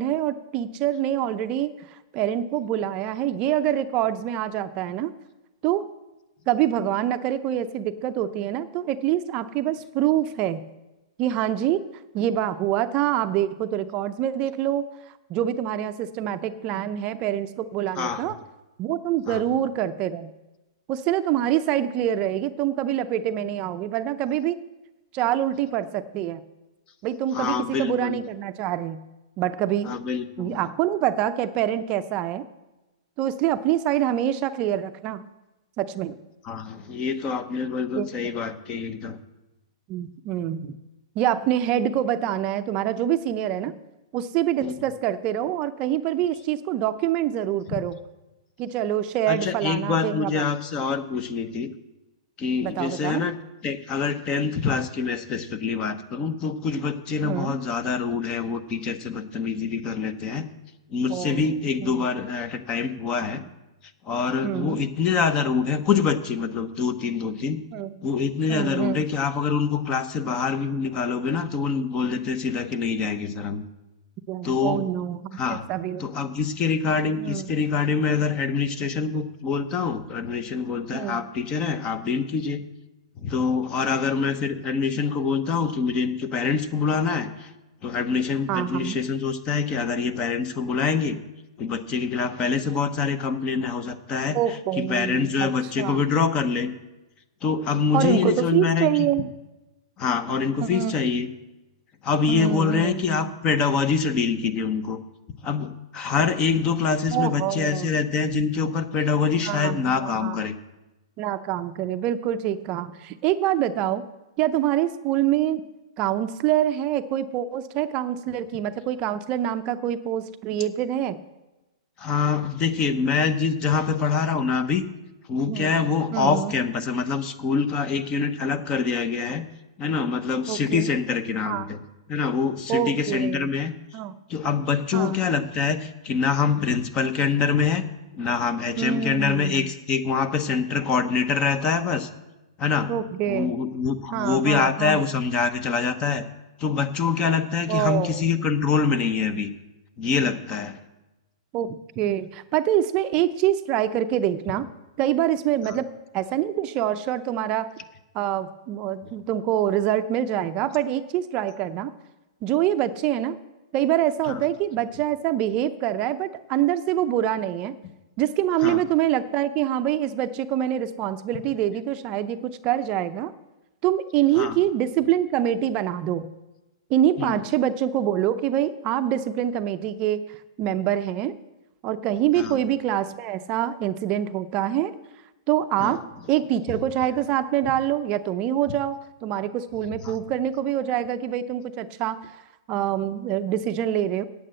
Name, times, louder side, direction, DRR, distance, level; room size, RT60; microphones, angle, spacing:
voice 1, 0.0-5.1 5.6-5.9 6.5-10.6 11.2-11.8 12.1-14.8 15.3-18.4 18.8-20.3 20.9-24.6 25.1-26.4 27.0-29.0 29.4-29.9 30.4-32.4 33.2-35.2 35.8-36.2 38.0-38.1 39.9-40.7 41.2-43.7 44.1-48.0 48.6-50.4 52.6-53.2 57.2-57.6 61.1-62.1 64.4-64.8 67.7-67.9 68.5-69.0 74.3-76.0 77.2-77.5 80.9-81.2 88.5-89.0 94.3-95.5 95.8-96.0 97.9-99.3 100.6-101.0 102.3-103.3 107.1-107.9 109.4-110.4 111.2-114.0 114.4-115.6 116.0-121.2 125.5-125.8 126.1-126.5 130.5-130.9 131.5-131.7 132.7-133.5 133.9-134.1 134.9-135.2 138.8-139.7 142.9-143.5 144.1-145.0 147.7-148.2 151.5-154.7 155.0-155.9 156.1-157.7 158.1-161.9 162.4-163.4 163.7-167.7 168.2-173.3 173.8-176.3 176.9-181.3 181.8-184.9 185.5-192.3 192.7-194.2, right 11 dB, 35° right, 10 dB, 0.5 m, -25 dB
voice 2, 27.3-28.2 29.9-30.6 36.4-39.2 44.6-44.8 47.7-47.8 49.3-51.7 52.4-53.4 53.6-60.5 60.9-63.4 64.0-67.6 68.0-73.6 74.4-74.9 75.3-75.6 76.0-82.6 83.2-87.5 87.8-91.2 91.6-94.4 94.8-96.7 97.4-99.1 100.0-101.3 102.0-105.0 105.4-110.5 122.0-124.9 125.3-129.4 129.8-131.8 132.1-133.7 134.3-137.9 138.2-142.1 142.6-143.0 143.3-146.3 146.6-149.5 150.0-150.8 155.6-155.8 159.0-159.1 164.3-164.4 168.6-168.8 174.4-174.6 177.2-177.4 182.4-182.6 185.8-186.0 190.0-190.1, left 5 dB, 25° left, 11 dB, 0.9 m, -25 dB
8.7 x 8.4 x 7.6 m, 1.0 s
hypercardioid pair, 140°, 3 cm